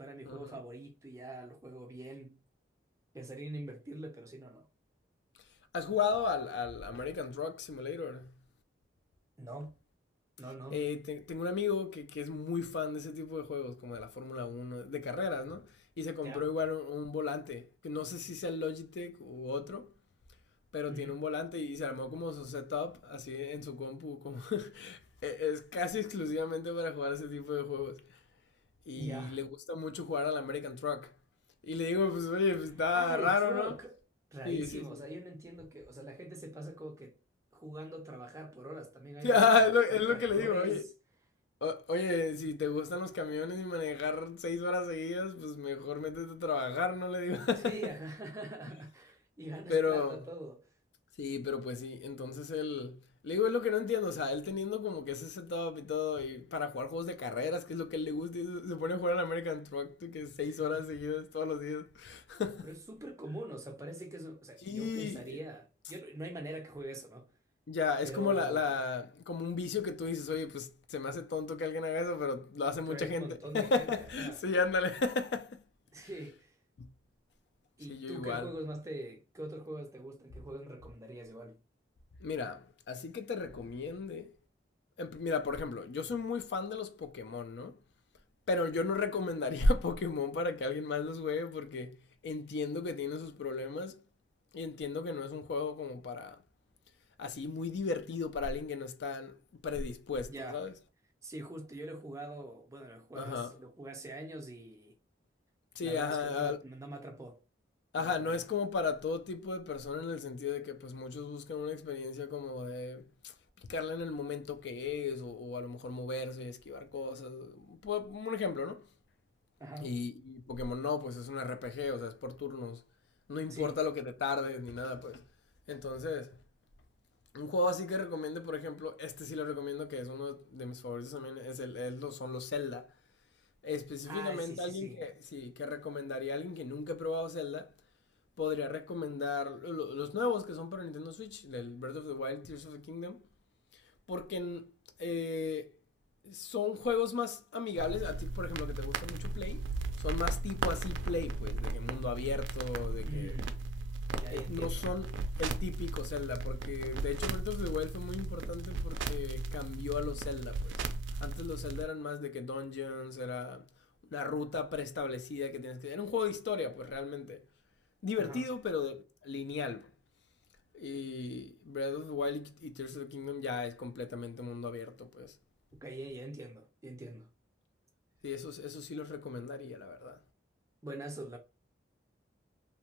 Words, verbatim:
fuera mi juego uh-huh. favorito y ya lo juego bien, pensaría en invertirle, pero si no, no. ¿Has jugado al, al American Truck Simulator? No, no, no. Eh, te, tengo un amigo que, que es muy fan de ese tipo de juegos, como de la Fórmula uno, de carreras, ¿no? Y se compró yeah. igual un, un volante, que no sé si sea el Logitech u otro, pero mm-hmm. tiene un volante y se armó como su setup, así en su compu, como es casi exclusivamente para jugar ese tipo de juegos. Y yeah. le gusta mucho jugar al American Truck. Y le digo, pues, oye, pues está ah, raro, ¿no? Rarísimo, sí, sí. O sea, yo no entiendo que, o sea, la gente se pasa como que jugando a trabajar por horas también. Hay ya, es, lo, es lo que le digo, oye. O, oye, si te gustan los camiones y manejar seis horas seguidas, pues mejor métete a trabajar, ¿no? Le digo. Sí, ajá. Y ganas pero, todo. Sí, pero pues sí, entonces él, le digo, es lo que no entiendo, o sea, él teniendo como que ese setup y todo, y para jugar juegos de carreras, que es lo que a él le gusta, y se pone a jugar al American Truck, que es seis horas seguidas todos los días. Pero es súper común, o sea, parece que es, o sea, sí. yo pensaría, yo, no hay manera que juegue eso, ¿no? Ya, es pero... como la, la, como un vicio que tú dices, oye, pues se me hace tonto que alguien haga eso, pero lo hace pero mucha gente. gente. Sí, ándale. Sí. ¿Y sí, tú igual. qué juegos más te, qué otros juegos te gustan, qué juegos recomendarías igual? Mira, así que te recomiende, mira, por ejemplo, yo soy muy fan de los Pokémon, ¿no? Pero yo no recomendaría Pokémon para que alguien más los juegue porque entiendo que tiene sus problemas y entiendo que no es un juego como para, así muy divertido para alguien que no está predispuesto, ya. ¿sabes? Sí, justo, yo lo he jugado, bueno, lo jugué, lo jugué hace años y... Sí, ajá. No, no me atrapó. Ajá, no es como para todo tipo de personas en el sentido de que pues muchos buscan una experiencia como de picarla en el momento que es o, o a lo mejor moverse y esquivar cosas, un ejemplo, ¿no? Ajá. Y, y Pokémon no, pues es un R P G, o sea, es por turnos, no importa sí. lo que te tardes ni nada, pues. Entonces, un juego así que recomiende, por ejemplo, este sí lo recomiendo, que es uno de mis favoritos también, es el, es lo, son los Zelda. Específicamente ah, sí, sí, alguien sí. que sí, que recomendaría a alguien que nunca ha probado Zelda, podría recomendar lo, los nuevos que son para Nintendo Switch, el Breath of the Wild, Tears of the Kingdom, porque eh, son juegos más amigables. A ti, por ejemplo, que te gusta mucho Play, son más tipo así Play, pues, de que mundo abierto, de que eh, no son el típico Zelda, porque de hecho Breath of the Wild fue muy importante porque cambió a los Zelda, pues. Antes los Zelda eran más de que dungeons, era una ruta preestablecida que tienes que... Era un juego de historia, pues, realmente. Divertido, uh-huh. pero de, lineal. Y Breath of the Wild y Tears of the Kingdom ya es completamente mundo abierto, pues. Ok, ya, ya entiendo, ya entiendo. Sí, eso, eso sí los recomendaría, la verdad. Buenazo, la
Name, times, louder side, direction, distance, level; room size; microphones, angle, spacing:
voice 1, 0.0-2.4 3.1-4.7 9.4-9.7 10.4-10.8 16.2-16.5 20.9-21.2 28.9-29.4 32.9-33.9 34.3-37.2 37.5-39.4 40.1-40.8 47.6-50.6 60.4-60.8 62.6-67.3 68.0-68.7 72.9-74.4 75.9-76.6 77.8-81.6 100.3-100.6 101.2-105.0 105.8-107.4 108.0-108.4 119.6-119.9 123.5-123.8 134.0-135.0 153.0-153.6 154.2-154.9 168.2-168.4 175.8-177.3 180.8-181.4, right 1 dB, 15° right, 0.4 m, -44 dB
voice 2, 5.7-8.3 10.7-15.7 16.0-19.9 20.7-28.0 28.9-31.1 31.6-33.7 34.4-35.0 39.2-40.8 41.6-47.8 49.7-50.2 51.2-62.7 64.6-65.4 67.7-73.3 73.5-75.6 76.8-76.9 77.9-78.5 82.2-84.3 85.0-87.8 88.5-92.0 92.2-94.0 94.5-96.4 97.2-99.4 99.6-100.7 103.2-103.5 105.8-106.6 107.9-113.3 113.7-118.9 119.8-122.8 123.3-125.2 125.7-126.3 127.3-132.9 133.6-137.7 138.4-143.2 144.1-144.7 145.0-145.7 146.2-149.7 150.0-153.3 154.3-155.0 155.4-160.8 161.2-163.6 164.1-167.4 168.0-169.9 170.7-175.3 178.2-180.2, left 4 dB, 65° left, 0.4 m, -35 dB
sound 1, 147.8-161.8, right 3 dB, 75° right, 0.4 m, -36 dB
2.8 x 2.1 x 2.9 m
head